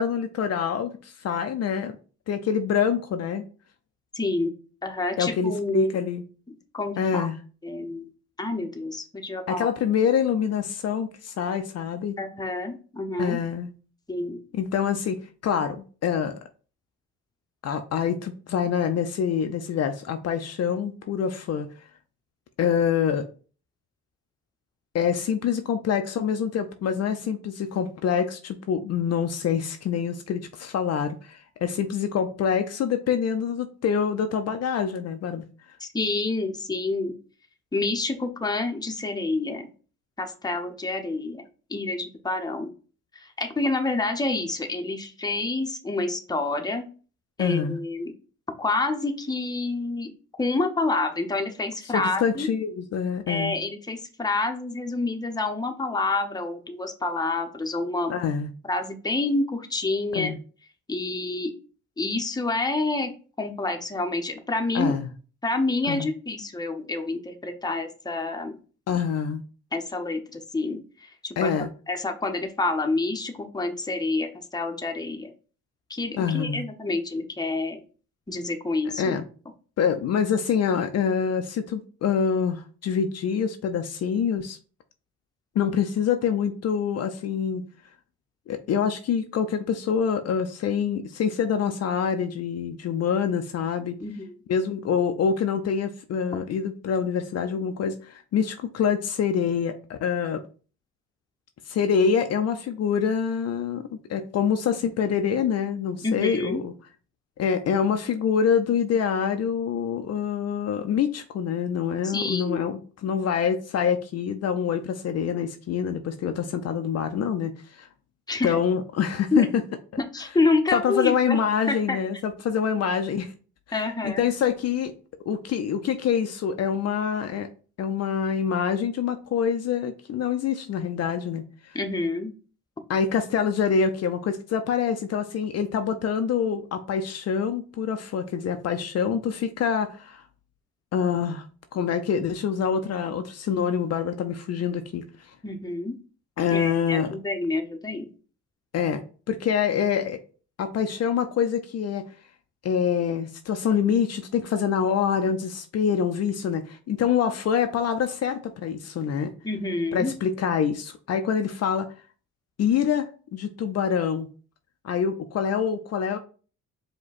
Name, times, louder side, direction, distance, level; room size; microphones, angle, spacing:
voice 1, 0.0-2.0 2.3-3.4 5.2-6.2 7.0-7.4 9.5-12.2 13.2-13.7 14.5-16.4 17.6-21.7 22.6-23.2 24.9-35.4 47.4-47.8 51.9-53.6 58.1-58.5 60.2-60.4 64.7-65.1 65.9-66.1 68.9-69.4 71.4-71.7 76.2-76.6 79.0-79.2 79.8-84.6 85.6-87.6 88.5-94.0 94.5-100.4 101.7-106.7 107.4-117.9 118.4-119.6 120.7-123.3 123.7-123.8 124.0-124.9 125.3-127.5 127.8-131.4 132.9-140.2 140.9-141.4 141.7-145.1 146.4-147.1 148.7-150.2 150.6-152.1 152.6-159.3 159.9-161.9 162.6-164.3 164.8-166.2, left 7 dB, 55° left, 0.5 m, -26 dB
voice 2, 4.1-4.5 4.8-5.9 6.7-7.3 7.6-8.1 8.4-9.7 12.2-13.4 14.1-14.4 35.8-37.1 37.7-39.7 40.2-41.4 41.7-42.7 43.1-46.9 47.4-48.1 48.6-50.1 50.4-52.5 53.3-58.1 58.7-60.3 60.9-61.5 62.0-63.1 63.4-65.0 65.4-68.6 69.7-71.5 71.9-75.3 75.9-77.8 78.3-79.2 94.0-94.4 106.0-106.6 112.0-112.6 118.3-118.6 119.3-119.5 120.1-121.4 121.7-122.0 123.7-124.2 131.7-132.3 145.4-146.0 146.5-148.1 159.4-160.1, left 3 dB, 15° left, 0.7 m, -28 dB
5.0 x 2.2 x 4.0 m
cardioid pair, 90°, 30 cm